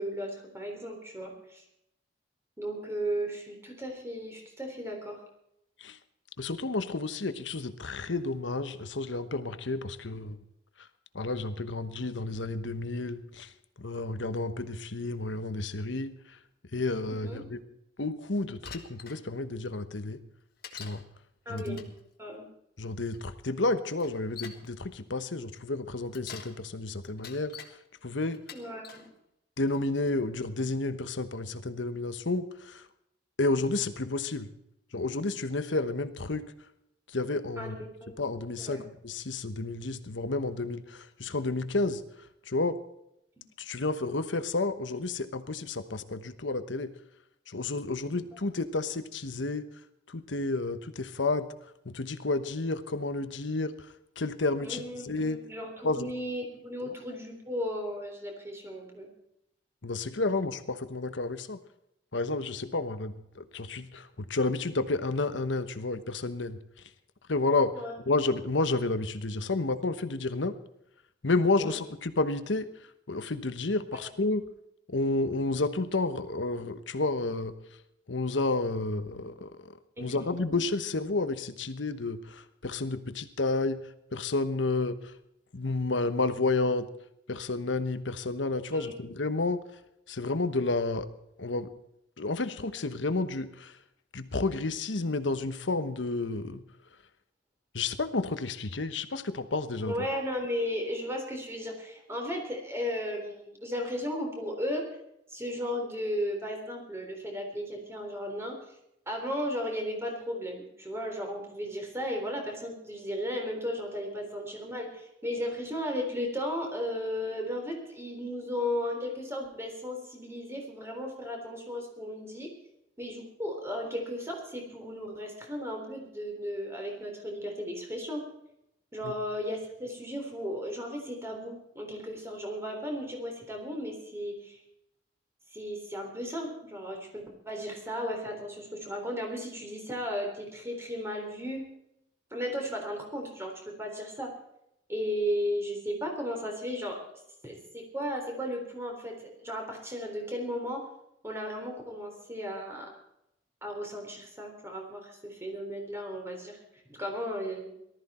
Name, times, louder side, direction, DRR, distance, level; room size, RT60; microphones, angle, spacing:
voice 1, 0.0-1.6 2.6-5.2 17.1-17.4 21.5-21.8 22.2-22.5 28.5-29.1 37.6-38.1 38.6-38.8 54.6-59.1 67.7-67.9 71.6-71.8 73.9-74.1 80.0-80.5 88.7-88.9 99.9-104.8 105.3-108.6 109.1-122.5 123.0-128.2 128.9-134.6 135.5-141.7 142.3-144.3 144.9-147.0 147.4-149.1 149.4-150.8 151.2-152.9 153.6-156.6 156.9-157.7, equal, 15° right, 2 dB, 3.8 m, -35 dB
voice 2, 6.4-10.4 11.1-13.5 13.8-16.4 16.7-17.6 18.0-20.2 20.7-21.0 21.5-21.9 22.8-27.6 28.0-28.4 29.6-32.8 33.4-34.5 34.9-36.5 37.1-37.8 38.2-42.0 42.5-42.8 43.6-46.9 47.5-49.7 50.1-51.5 51.8-53.7 54.2-55.4 55.8-56.0 59.8-61.6 62.1-66.6 67.3-67.7 68.1-70.6 71.2-72.7 73.1-74.5 74.9-77.5 78.1-83.8 84.1-85.1 85.5-86.9 87.3-89.6 90.1-91.1 91.4-91.7 92.2-93.8 94.1-96.6 97.7-100.1 129.0-129.1, left 3 dB, 85° left, 11 dB, 1.1 m, -31 dB
Bicycle, 18.7-19.2 20.6-21.0 21.5-22.0 23.1-23.2 24.0-24.7 26.0-26.6 27.0-27.7 28.3-29.1 29.7-30.1, left 8 dB, 55° left, 1.7 m, -45 dB
18.5 x 13.5 x 4.3 m, 0.80 s
head